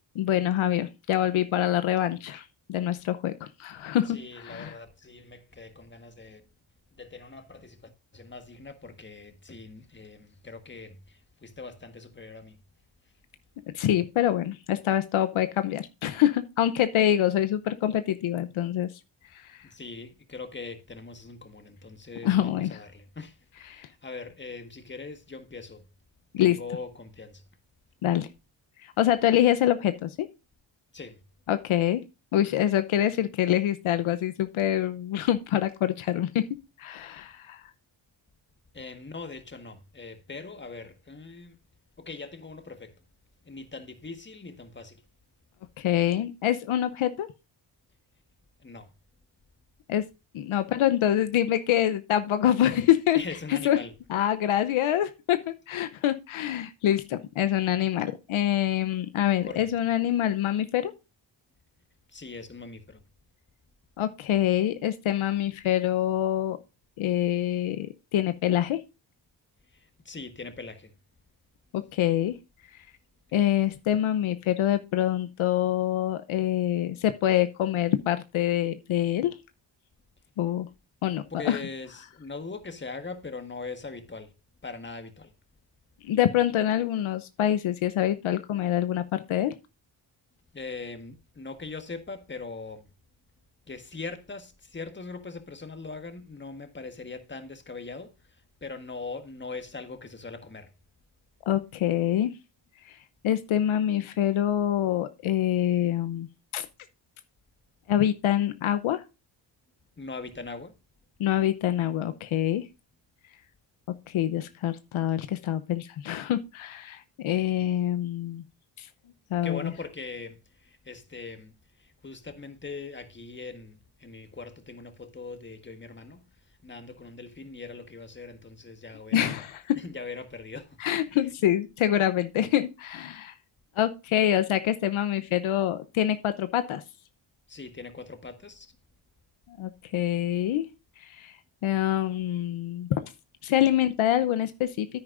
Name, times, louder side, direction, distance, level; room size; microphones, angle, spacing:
voice 1, 0.1-2.4 2.7-3.3 3.6-4.2 4.4-4.7 13.7-18.9 22.2-22.7 23.7-23.9 26.3-26.6 28.0-28.3 28.8-30.3 31.5-32.0 32.3-36.4 36.8-37.6 45.8-47.3 49.9-50.0 50.3-53.2 53.5-53.8 54.1-60.9 64.0-66.6 67.0-68.8 71.7-72.4 73.3-79.3 80.4-80.7 81.0-81.6 86.1-89.5 101.5-102.3 103.2-106.3 106.5-106.7 107.9-109.0 111.2-112.6 114.1-118.4 118.8-118.9 119.3-119.7 129.1-129.8 130.8-133.3 133.8-136.8 139.5-140.6 141.1-141.3 141.6-143.0 143.4-144.9, left 11 dB, 80° left, 0.8 m, -25 dB
voice 2, 4.1-6.4 6.9-12.6 19.6-25.8 26.4-27.4 30.9-31.2 38.7-41.6 42.0-43.0 43.4-45.0 48.6-48.9 53.1-53.9 59.4-59.7 62.1-63.0 69.7-70.9 81.3-84.3 84.6-85.3 90.5-92.9 93.7-98.1 98.6-100.7 110.0-110.7 117.3-117.4 119.3-126.3 126.6-129.4 129.7-130.8 137.5-138.7, left 4 dB, 25° left, 1.6 m, -41 dB
9.9 x 9.5 x 2.5 m
cardioid pair, 75°, 48 cm